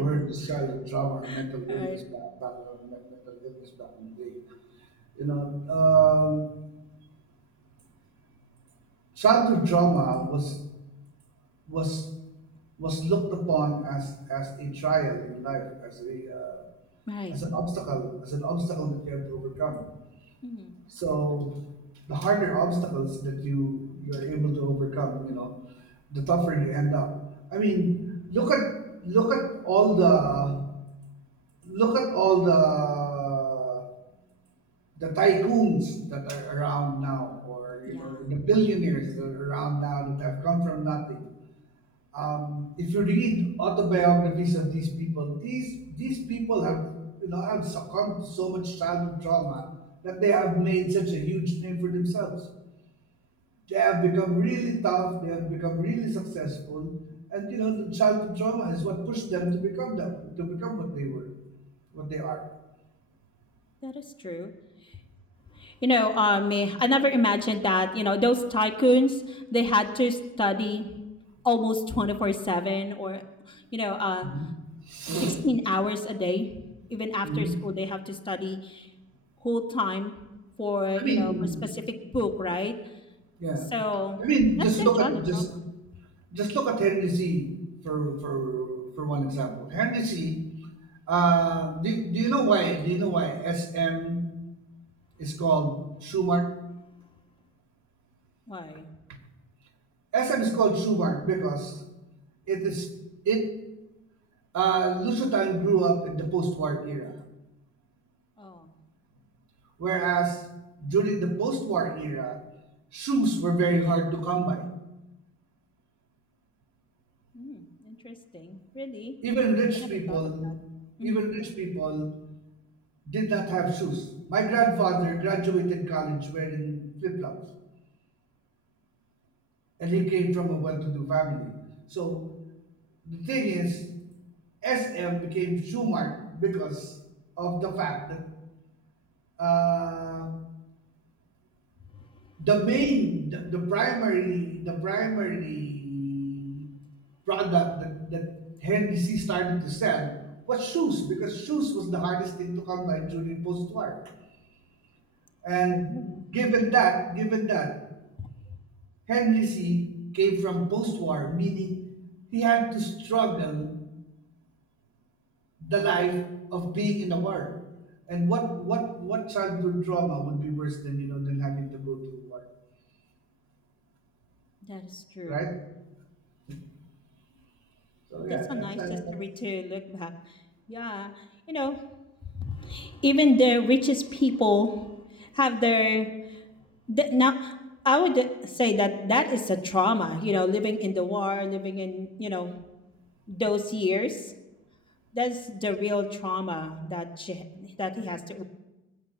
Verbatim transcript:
heard this child trauma and mental illness Right. back, back uh, me- mental illness back in the day. You know, um, childhood trauma was was was looked upon as as a trial in life, as a uh, Right. as an obstacle, as an obstacle that you have to overcome. Mhm. So the harder obstacles that you you're able to overcome, you know, the tougher you end up. I mean, look at look at all the look at all the the tycoons that are around now, or you know, Yeah. the billionaires that are around now that have come from nothing. Um, if you read autobiographies of these people, these these people have you know have succumbed to so much childhood trauma that they have made such a huge name for themselves. They have become really tough. They have become really successful, and you know the childhood trauma is what pushed them to become them, to become what they were, what they are. That is true. You know, um, I never imagined that, you know, those tycoons, they had to study almost twenty-four seven or, you know, uh, sixteen hours a day. Even after school, they have to study whole time for, I you know, a mean, specific book, right? yeah. I So mean, that's just their look at childhood just trauma. just look at Henry C for for for one example. Henry C. Uh, do, do you know why? Do you know why S M is called Schumart? Why? S M is called Schumart because it is it. Uh, Lusutan grew up in the post-war era, Oh, whereas during the post-war era, shoes were very hard to come by. hmm, interesting. Really? Even I rich never thought of that. people, even Mm-hmm. rich people did not have shoes. My grandfather graduated college wearing flip-flops, and he came from a well-to-do family. So the thing is, S M became Schumart because of the fact that uh, the main, the, the primary, the primary product that, that Henry C started to sell was shoes, because shoes was the hardest thing to come by during post-war. Oh, And given that, given that, Henry C came from post-war, meaning he had to struggle the life of being in a war. And what what what childhood trauma would be worse than you know than having to go to war, that is true. right? So That's a yeah, that's nice uh, history to look back. Yeah, you know, even the richest people have their th- now. I would say that that is a trauma. You know, living in the war, living in, you know, those years. That's the real trauma that she, that he has to.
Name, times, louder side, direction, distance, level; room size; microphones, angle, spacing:
voice 1, 0.0-4.4 5.2-6.5 9.2-10.6 11.7-12.1 12.8-16.6 17.3-19.8 21.0-21.6 22.1-25.5 26.1-27.1 27.5-28.0 28.3-30.7 31.6-33.9 35.0-41.3 42.1-46.9 47.2-49.7 50.0-52.4 53.7-56.9 57.3-61.2 61.9-62.5 74.2-74.5 74.9-75.4 77.2-77.6 81.0-81.6 83.4-83.7 84.2-85.4 86.3-87.6 87.8-90.4 91.1-94.3 95.2-96.5 100.1-101.8 102.5-102.9 103.3-103.5 104.5-107.1 109.8-110.4 110.8-112.4 112.9-114.7 119.2-120.6 121.0-122.1 123.1-127.4 129.8-131.5 131.9-132.2 133.1-133.8 134.6-136.9 137.4-138.3 139.4-140.3 142.4-146.7 147.3-148.3 148.6-150.2 150.5-154.0 155.4-156.0 156.3-157.8 159.1-159.9 160.1-161.8 162.3-163.7 165.6-166.3 166.5-167.6 168.1-172.4 175.3-175.6 176.5-176.6 178.1-179.2, right 4 dB, 70° right, 2.1 m, -26 dB
voice 2, 1.2-2.0 17.1-17.3 20.4-20.7 37.9-38.3 63.8-64.5 65.5-70.9 71.4-73.2 73.5-74.3 75.4-76.5 76.9-78.9 79.4-80.1 80.6-81.3 81.7-82.7 83.7-84.2 84.6-85.5 98.5-98.9 108.4-108.7 117.3-119.1 119.8-120.2 120.4-120.5 121.0-121.2 155.7-156.2 158.2-158.3 174.7-175.5 178.3-180.4 180.7-181.8 182.3-186.4 186.9-187.6 187.8-192.5 193.3-194.3 195.1-198.4, left 2 dB, 15° left, 1.6 m, -27 dB
22.0 x 8.5 x 6.9 m
cardioid pair, 90°, 30 cm